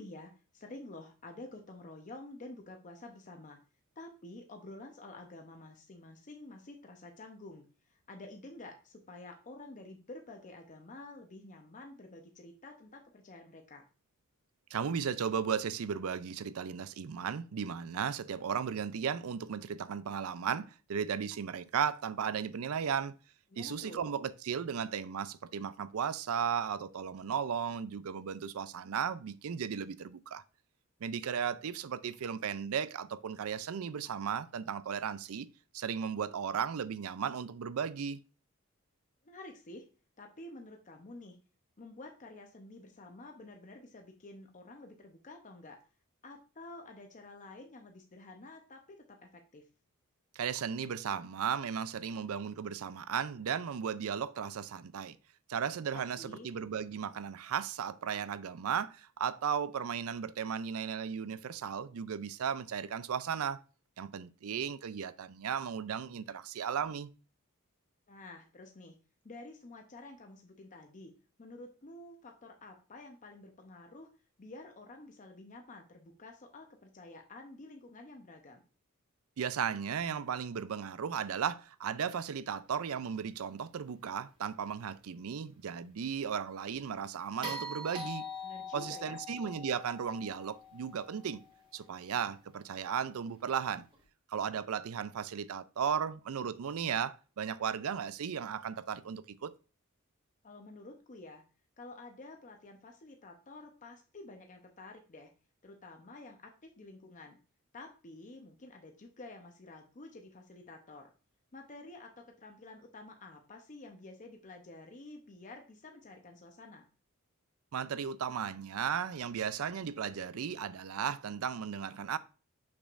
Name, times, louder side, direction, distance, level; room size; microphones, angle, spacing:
voice 1, 0.0-3.6 4.0-13.9 23.5-24.1 39.2-39.9 40.2-41.4 41.8-45.8 46.2-49.6 55.9-56.5 68.1-68.9 69.2-71.1 71.4-74.1 74.4-78.6 88.4-89.2 100.4-101.4 101.8-105.3 105.6-107.4 107.7-111.1 111.5-116.9, left 2 dB, 35° left, 0.7 m, -50 dB
voice 2, 14.7-23.1 23.6-30.4 31.0-35.5 35.7-38.2 50.4-55.2 55.5-63.6 64.0-67.1 79.4-88.3 88.7-91.4 91.7-93.9 94.3-99.5 117.7-122.2, right 7 dB, 70° right, 0.4 m, -35 dB
sound 1, 87.4-91.7 93.9-94.0, left 1 dB, 20° right, 1.5 m, -43 dB
6.3 x 6.0 x 2.5 m
head